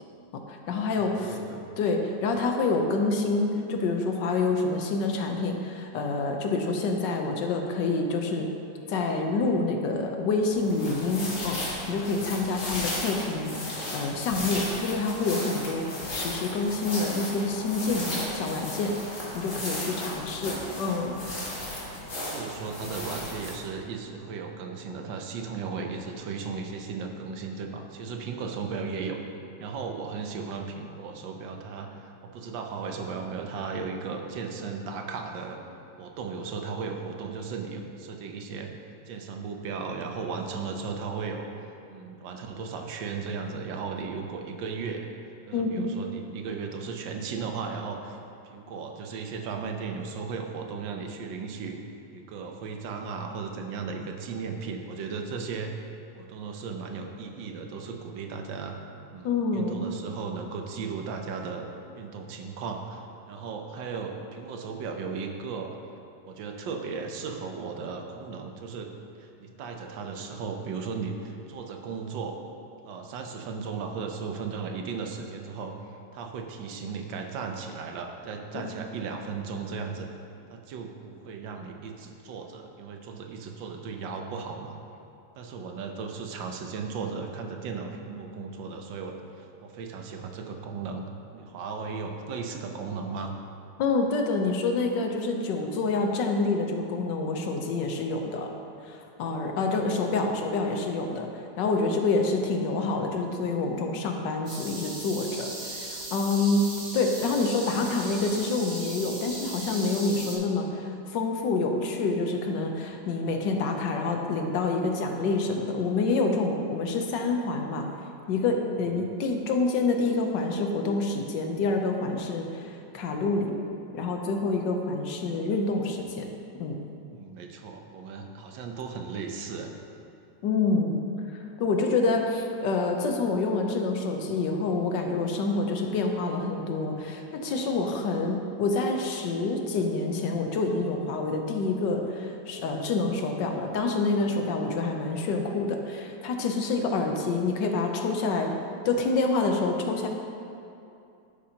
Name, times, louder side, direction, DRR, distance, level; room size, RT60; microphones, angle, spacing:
voice 1, 0.3-1.4 1.8-8.5 8.9-19.0 19.3-21.1 45.5-45.9 59.2-59.8 78.5-78.6 93.8-98.5 98.8-106.6 106.9-117.9 118.3-123.6 123.9-126.3 126.5-126.8 130.4-131.0 131.3-148.5 148.8-150.1, left 3 dB, 75° left, 3 dB, 1.4 m, -27 dB
voice 2, 0.9-1.7 12.2-12.3 22.2-29.2 29.6-35.6 36.0-38.7 39.1-41.5 41.9-45.1 45.5-48.2 48.5-51.8 52.1-55.7 56.1-58.8 59.1-61.7 61.9-65.7 66.3-68.9 69.2-72.3 72.8-75.7 76.1-80.1 80.5-84.8 85.4-91.0 91.3-93.3 118.9-119.1 127.1-129.8, right 5 dB, 85° right, 3 dB, 1.5 m, -36 dB
sound 1, 10.5-23.5, left 1 dB, 45° left, 2.0 m, -35 dB
sound 2, 104.5-110.4, right 2 dB, 60° right, 2.0 m, -38 dB
10.5 x 8.5 x 2.9 m, 2.6 s
omnidirectional pair, 2.0 m